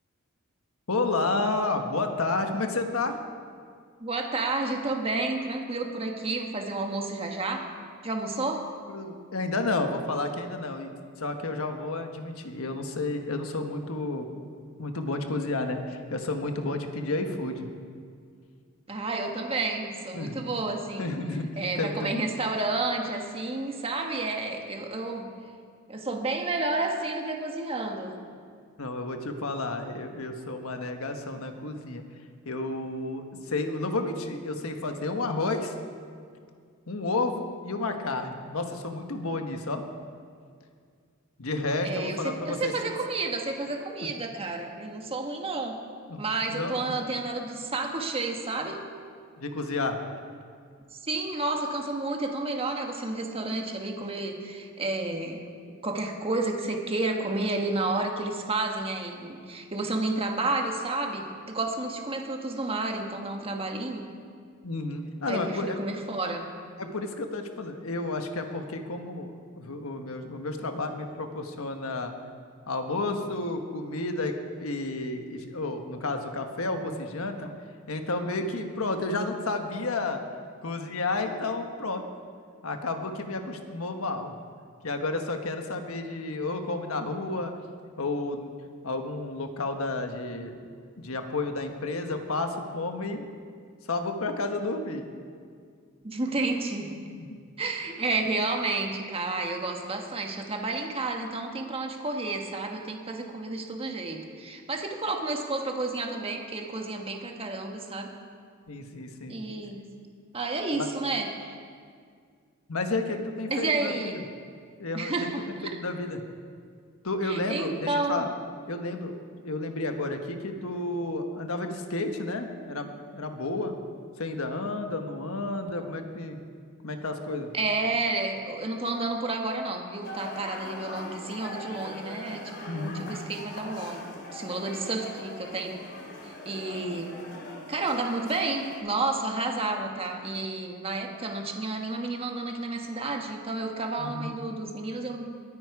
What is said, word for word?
Olá, boa tarde, como é que você tá? Boa tarde, tô bem, tranquilo por aqui. Vou fazer um almoço já já. Já almoçou? Ainda não, vou falar que ainda não, e- só que eu já vou admitir, eu não sei, eu não sou muito, muito bom de cozinhar, né? Eu sou muito bom de pedir iFood. Ah, eu também. Sou muito boa, assim, é, para comer em restaurante, assim, sabe? É, eu, eu, eu sou bem melhor assim do que cozinhando. Não, eu vou te falar, eu, eu sou uma negação na cozinha. Eu sei, eu não vou mentir, eu sei fazer um arroz, um ovo e uma carne. Nossa, eu sou muito bom nisso, ó. De resto, eu vou É, eu falar sei, pra eu sei fazer vocês. comida, eu sei fazer comida, cara. E não sou ruim, não. Mas eu tô, Não, eu tenho andado de saco cheio, sabe? de cozinhar. Sim, nossa, cansa muito. É tão melhor, né? Você ir no restaurante ali comer é, qualquer coisa que você queira comer ali na hora que eles fazem aí. E você não tem trabalho, sabe? Eu gosto muito de comer frutos do mar, então dá um trabalhinho. Uhum. Ah, Aí não, eu é por, prefiro comer é, fora. é por isso que eu estou te falando. Eu acho que é porque como o, o meu, o meus trabalhos me proporciona almoço, comida e, e- ou, no caso, café, almoço e janta, então meio que, pronto, eu já não sabia cozinhar, então pronto. Acabou que me acostumou mal. Que agora eu só quero saber de ou como na rua, ou algum local da, de, de apoio da empresa, eu passo, como e só vou para casa dormir. Entendi. É, realmente, cara, eu gosto bastante. Eu trabalho em casa, então não tem pra onde correr, sabe? Eu tenho que fazer comida de todo jeito. Mas sempre coloco meu esposo pra cozinhar também, porque ele cozinha bem pra caramba, sabe? Sim, sim, sim. E. Ah, é isso, Mas, né? mas é o que tu tem Mas e feito da vida? aí? Eu, o que tu tem feito da vida? Tu, eu lembro, deixa eu te Então, falar, eu lembro, eu lembrei agora aqui que tu andava de skate, né? Era, era boa. Você ainda anda, não anda? Como é que, como é que tá as coisas? é, eu não tô andando por agora não, viu? Tá parado ali meu longzinho, eu ando de long, né? É tipo, tipo Uhum. skate, mas é um long. Simulador de surf que que eu tenho. E, cara, eu andava muito bem. Nossa, arrasava, tá? E na época não tinha nenhuma menina andando aqui na minha cidade, então eu ficava lá no meio do- Uhum. dos meninos, eu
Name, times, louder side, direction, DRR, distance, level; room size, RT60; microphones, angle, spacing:
voice 1, 0.9-3.2 8.9-10.9 11.2-14.3 14.8-17.7 20.1-20.5 21.0-21.5 21.8-22.2 28.8-32.0 32.4-35.7 36.9-39.8 41.4-43.0 44.0-44.1 46.1-46.2 46.5-46.9 49.4-50.0 64.6-65.7 66.8-72.1 72.7-77.5 77.9-80.2 80.6-82.0 82.6-84.4 84.8-87.5 88.0-88.5 88.8-90.5 91.0-93.3 93.8-95.1 97.0-97.4 108.7-109.4 110.7-110.9 112.7-114.2 114.8-116.2 117.0-118.3 118.7-123.8 124.2-126.4 126.8-127.5 132.6-133.0 144.0-144.3, left 2 dB, 80° left, 5 dB, 1.3 m, -31 dB
voice 2, 4.0-7.7 8.0-8.7 18.9-21.1 21.6-25.3 25.9-28.2 41.8-45.8 46.2-48.8 50.9-55.4 55.8-64.1 65.3-66.5 96.0-96.9 97.6-108.1 109.3-109.8 110.3-111.6 113.5-114.2 114.9-115.7 117.2-118.2 127.5-134.0 134.3-135.8 136.2-137.2 137.7-145.3, right 2 dB, 25° right, 3 dB, 1.4 m, -31 dB
sound 1, 130.0-138.8, left 1 dB, 55° left, 2.5 m, -41 dB
21.5 x 9.7 x 4.8 m, 2.1 s
head